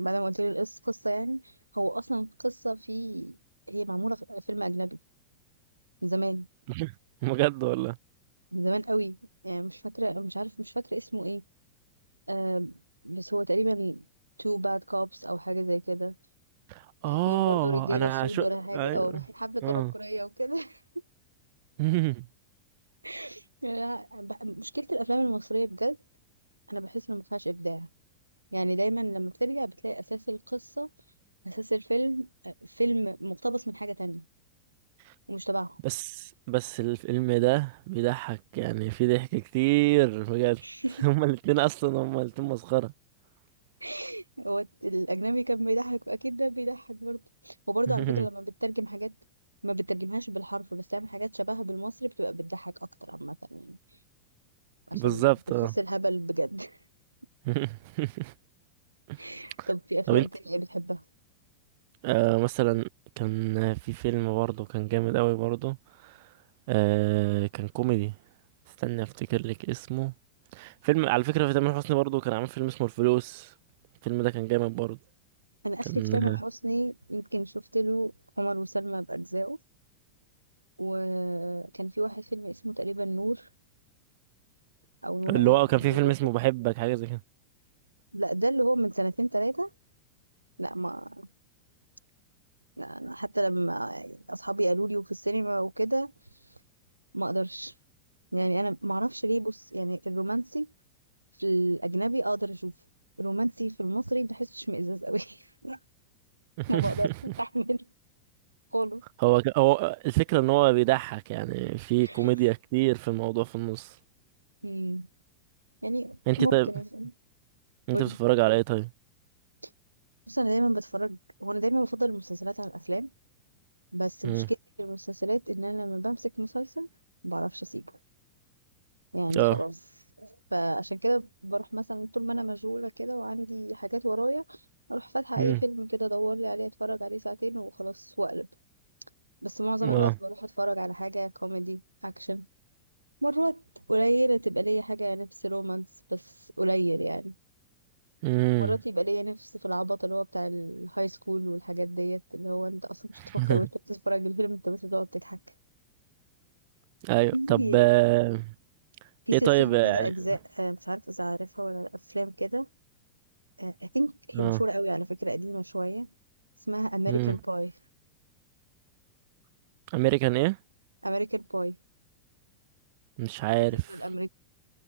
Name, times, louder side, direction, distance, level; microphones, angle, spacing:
voice 1, 0.0-3.4 3.7-5.0 6.0-6.5 8.5-9.2 9.4-11.4 12.3-12.7 13.0-14.0 14.4-16.1 17.0-20.8 23.0-26.0 26.7-27.9 28.5-30.9 31.4-34.2 35.3-35.8 40.6-41.0 43.8-49.1 49.6-52.7 53.0-53.8 54.9-55.2 55.8-56.8 59.2-61.0 75.6-79.6 80.8-83.5 85.0-86.1 88.1-89.7 90.6-91.3 92.8-96.1 97.1-97.7 98.3-100.7 101.4-102.7 103.2-105.8 106.7-107.8 108.7-109.0 112.0-112.3 114.6-115.1 115.8-117.1 117.9-118.2 119.6-119.7 120.3-123.1 123.9-126.9 127.2-127.9 129.1-129.7 130.2-134.6 134.9-138.5 139.4-142.5 143.2-143.6 143.9-147.3 148.6-155.4 157.3-157.9 159.3-162.7 163.6-166.1 166.7-167.7 171.0-171.8 173.9-174.3, right 1 dB, 85° right, 2.2 m, -30 dB
voice 2, 7.2-8.0 17.0-18.5 18.7-19.2 19.6-19.9 21.8-22.2 35.8-40.6 41.0-42.9 47.9-48.2 54.9-55.7 57.4-58.3 59.1-59.2 59.6-59.7 60.1-60.3 62.0-62.9 63.2-65.8 66.7-68.1 68.8-70.1 70.5-73.5 74.0-75.0 75.8-76.4 85.3-87.2 106.6-107.1 109.2-113.9 116.3-116.7 117.9-118.9 124.2-124.5 129.3-129.6 135.4-135.6 139.8-140.1 148.2-148.7 153.4-153.6 157.0-158.5 159.3-160.1 164.3-164.6 167.1-167.4 169.9-170.6 173.2-173.9, right 22 dB, 50° right, 5.1 m, -26 dB
figure-of-eight pair, 90°, 0 cm